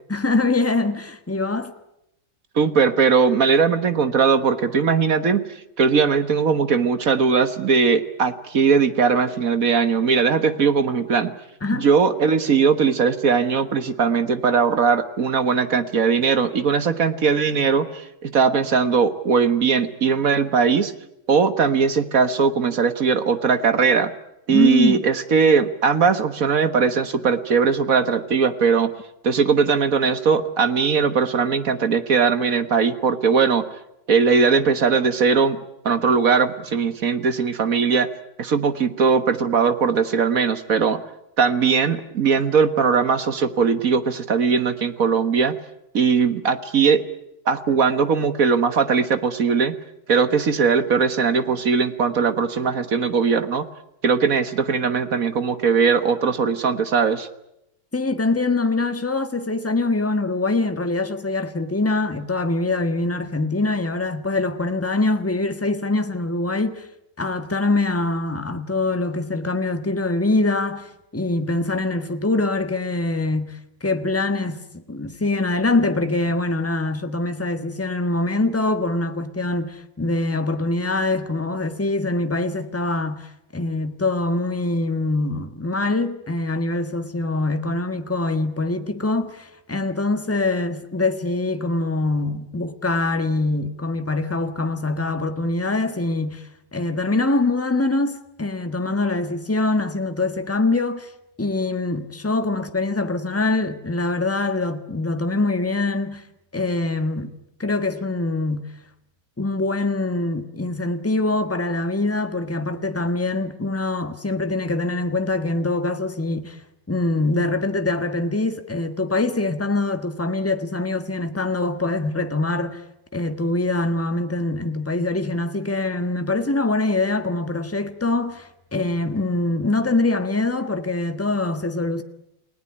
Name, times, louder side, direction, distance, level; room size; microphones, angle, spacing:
voice 1, 0.1-1.7 11.6-11.9 24.5-25.0 57.9-66.9 67.2-70.9 71.1-96.5 96.7-101.1 101.4-106.2 106.5-108.7 109.4-116.6 116.9-122.8 123.1-132.0, left 2 dB, 10° left, 1.2 m, -24 dB
voice 2, 2.5-5.5 5.8-11.3 11.7-20.9 21.3-24.1 24.5-28.9 29.2-33.6 34.1-35.6 35.8-38.1 38.4-41.0 41.4-45.6 45.9-47.0 47.4-49.8 50.1-53.7 54.0-57.3, right 5 dB, 45° right, 1.5 m, -19 dB
29.5 x 18.0 x 10.0 m
omnidirectional pair, 2.2 m